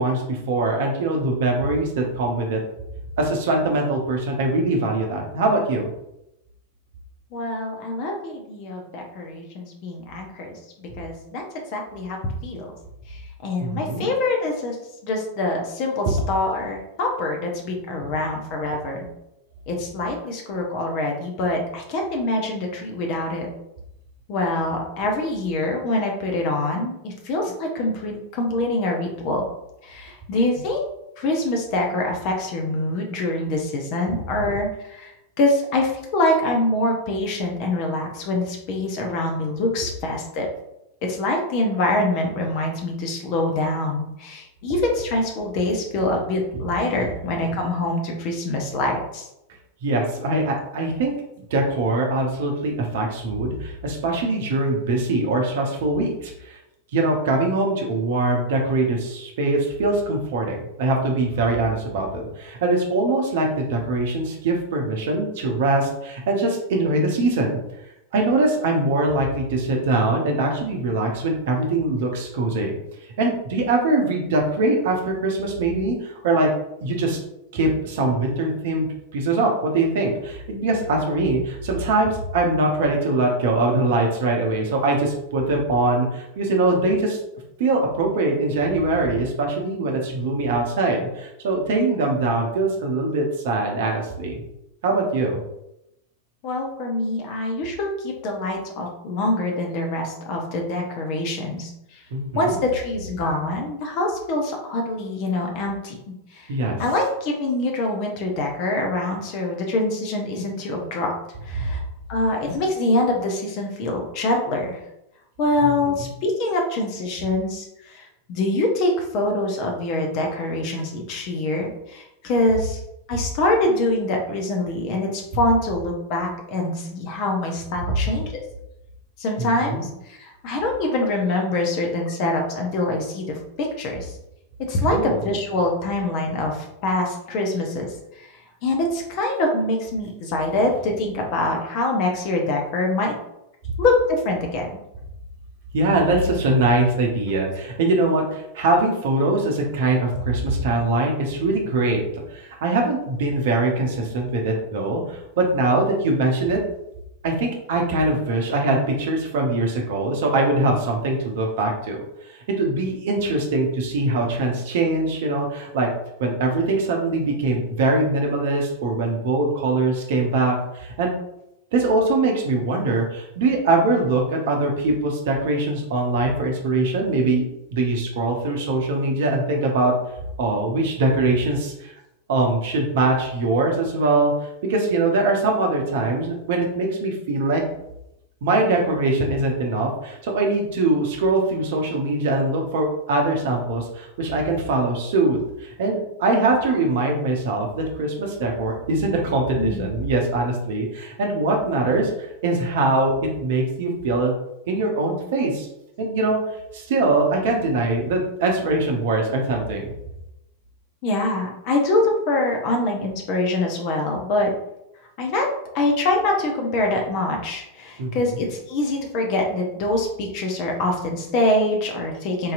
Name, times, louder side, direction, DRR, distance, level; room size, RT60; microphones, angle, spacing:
voice 1, 0.0-2.6 3.2-5.9 13.6-14.1 49.8-51.1 51.5-56.6 56.9-67.6 68.1-72.8 73.2-76.5 76.8-77.2 77.5-78.9 79.1-87.2 87.6-94.4 94.8-95.4 102.1-102.6 106.5-106.8 111.6-111.7 115.6-116.0 129.4-129.9 134.9-135.2 145.7-152.0 152.3-156.6 157.2-165.9 166.2-171.1 171.7-177.4 177.7-179.9 180.4-181.9 182.3-184.3 184.6-187.6 188.4-203.1 203.4-204.3 204.7-205.7 206.0-206.4 206.7-209.9 218.0-218.4, right 2 dB, 55° right, 1 dB, 0.7 m, -22 dB
voice 2, 7.3-11.4 11.7-12.7 13.4-14.8 15.0-19.0 19.7-23.5 24.3-29.4 29.8-30.8 31.2-35.1 35.4-40.5 41.0-49.2 96.4-101.7 102.3-106.0 106.3-106.5 106.8-111.1 111.4-111.8 112.1-114.8 115.4-122.8 123.1-128.4 129.2-129.9 130.2-134.1 134.7-137.9 138.2-138.3 138.6-143.1 143.8-144.7 199.5-199.9 211.0-214.5 215.2-215.5 215.7-222.5, left 2 dB, 45° left, 1 dB, 0.7 m, -24 dB
3.8 x 2.7 x 2.5 m, 0.84 s
figure-of-eight pair, 90°, 0 cm